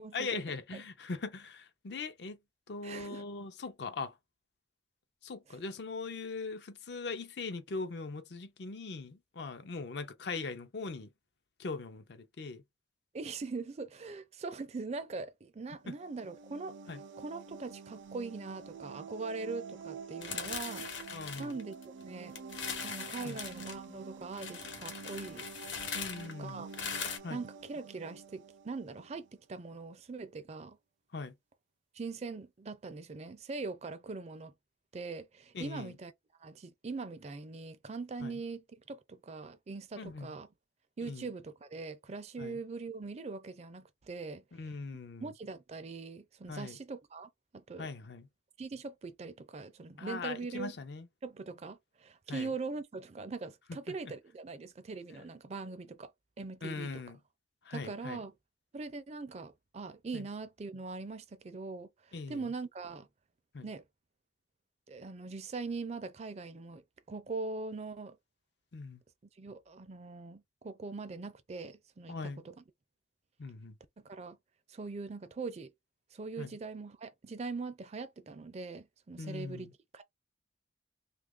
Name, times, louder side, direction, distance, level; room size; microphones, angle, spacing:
voice 1, 0.1-2.4 2.7-4.1 5.2-11.1 11.6-12.6 15.9-16.0 16.9-17.0 21.1-21.6 23.2-23.4 25.9-26.6 27.2-27.4 31.1-31.3 35.5-35.9 38.2-38.4 40.0-40.3 41.0-41.3 42.4-42.6 44.6-45.3 46.5-46.8 47.8-48.3 50.0-51.1 52.3-52.5 55.1-55.2 56.6-57.2 57.7-58.2 60.1-60.3 62.1-62.5 63.5-63.7 68.7-69.0 72.1-72.4 73.4-73.8 76.4-76.6 79.2-79.7, left 4 dB, 65° left, 0.5 m, -40 dB
voice 2, 2.8-3.2 5.5-5.6 13.1-20.9 21.4-22.4 22.8-25.5 26.4-26.7 27.3-30.8 31.9-34.5 34.9-36.1 36.4-40.5 41.0-44.7 45.2-47.9 48.6-50.7 51.2-56.1 56.4-56.9 57.7-58.3 58.7-63.1 63.6-63.8 64.9-66.8 67.1-68.2 69.4-72.6 74.0-74.4 74.7-75.7 76.1-80.0, right 4 dB, 35° right, 0.4 m, -42 dB
sound 1, 15.8-29.4, right 5 dB, 90° right, 0.5 m, -48 dB
sound 2, 20.2-22.0 22.4-23.8 24.3-27.2, left 6 dB, 90° left, 1.1 m, -40 dB
2.9 x 2.4 x 3.6 m
head